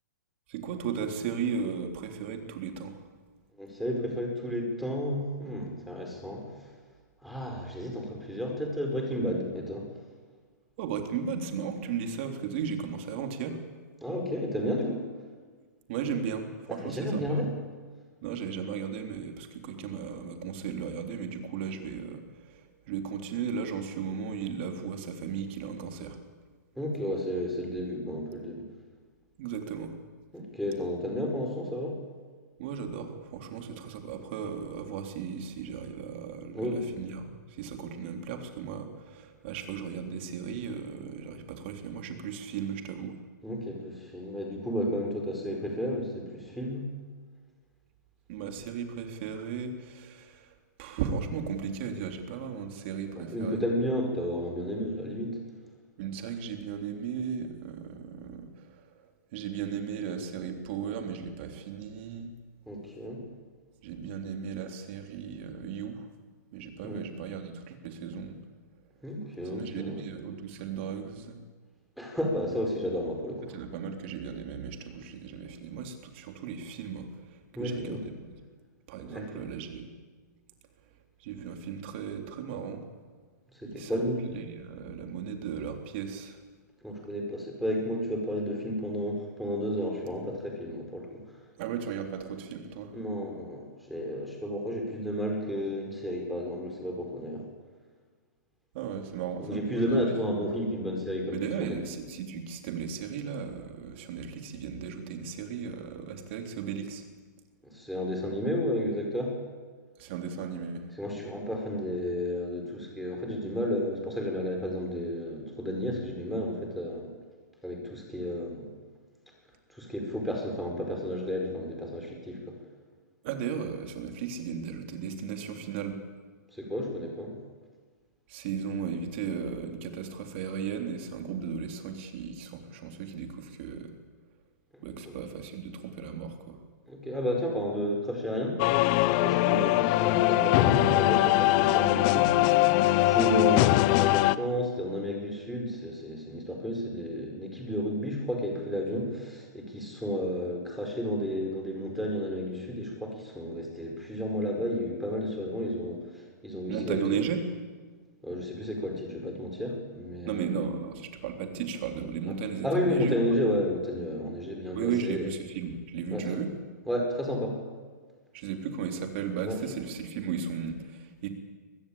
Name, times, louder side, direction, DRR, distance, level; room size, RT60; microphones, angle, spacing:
voice 1, 0.5-3.0 10.8-13.6 15.9-17.4 18.2-26.2 29.4-30.0 32.6-43.2 48.3-53.6 56.0-59.0 59.3-62.3 63.8-66.1 66.5-68.4 69.5-71.4 73.5-78.3 78.9-79.9 81.2-82.8 83.6-86.4 91.6-93.0 98.7-100.4 101.3-107.0 110.0-110.9 123.2-126.0 128.3-133.9 134.8-136.6 156.7-157.4 160.2-163.2 164.7-166.5 168.3-171.3, right 7 dB, 40° right, 4 dB, 3.6 m, -36 dB
voice 2, 3.6-6.7 7.2-9.9 14.0-15.0 16.7-17.5 26.7-28.6 30.3-32.0 36.5-36.8 43.4-46.9 53.1-55.4 62.7-63.2 66.8-67.0 69.0-70.0 72.0-73.6 77.5-78.0 79.1-79.4 83.5-84.3 86.8-91.2 92.9-97.4 99.4-101.8 107.6-109.4 111.0-117.1 117.6-118.7 119.7-122.6 126.5-127.3 134.7-135.1 136.9-138.6 139.0-157.2 158.2-160.6 162.6-165.3 166.1-166.2 166.9-167.6 169.4-169.6, equal, ahead, 1 dB, 4.8 m, -32 dB
sound 1, 138.6-144.4, left 17 dB, 30° left, 0.6 m, -22 dB
24.0 x 19.5 x 8.8 m, 1.5 s
hypercardioid pair, 160°, 10 cm